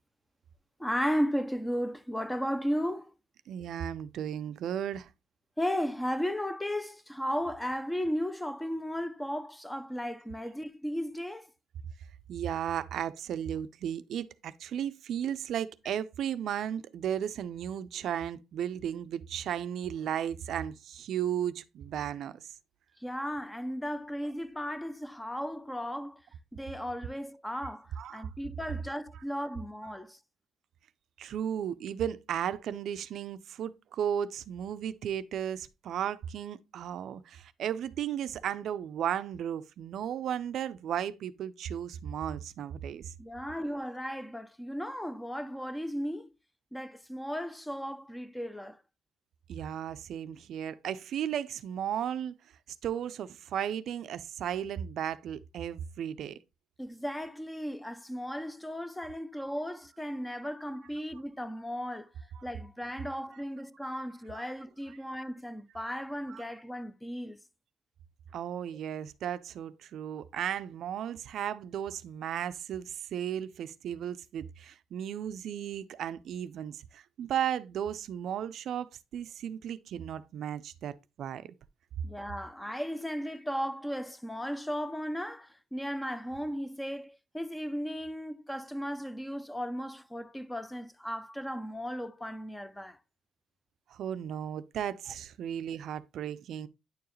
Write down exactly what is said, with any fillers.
I am pretty good. What about you? Yeah, I'm doing good. Hey, have you noticed how every new shopping mall pops up like magic these days? Yeah, absolutely. It actually feels like every month there is a new giant building with shiny lights and huge banners. Yeah, and the crazy part is how crowded they always are, and people just love malls. True, even air conditioning, food courts, movie theaters, parking, oh, everything is under one roof. No wonder why people choose malls nowadays. Yeah, you are right, but you know what worries me? That small shop retailer. Yeah, same here. I feel like small stores are fighting a silent battle every day. Exactly. A small store selling clothes can never compete with a mall, like brand offering discounts, loyalty points, and buy one get one deals. Oh, yes, that's so true. And malls have those massive sale festivals with music and events. But those small shops, they simply cannot match that vibe. Yeah, I recently talked to a small shop owner near my home. He said his evening customers reduced almost forty percent after a mall opened nearby. Oh no, that's really heartbreaking.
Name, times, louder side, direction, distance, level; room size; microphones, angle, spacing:
voice 1, 0.8-3.1 5.6-11.5 23.0-26.2 26.5-30.2 43.2-46.3 46.7-48.8 56.8-62.1 62.4-67.4 82.0-93.0, equal, 5° left, 0.4 m, -35 dB
voice 2, 3.5-5.1 12.3-22.5 28.0-28.3 31.2-43.1 49.5-52.3 52.8-56.4 64.3-64.4 66.3-66.4 68.3-81.5 93.9-96.7, right 9 dB, 60° right, 0.4 m, -35 dB
9.2 x 4.7 x 3.1 m
cardioid pair, 125°, 0 cm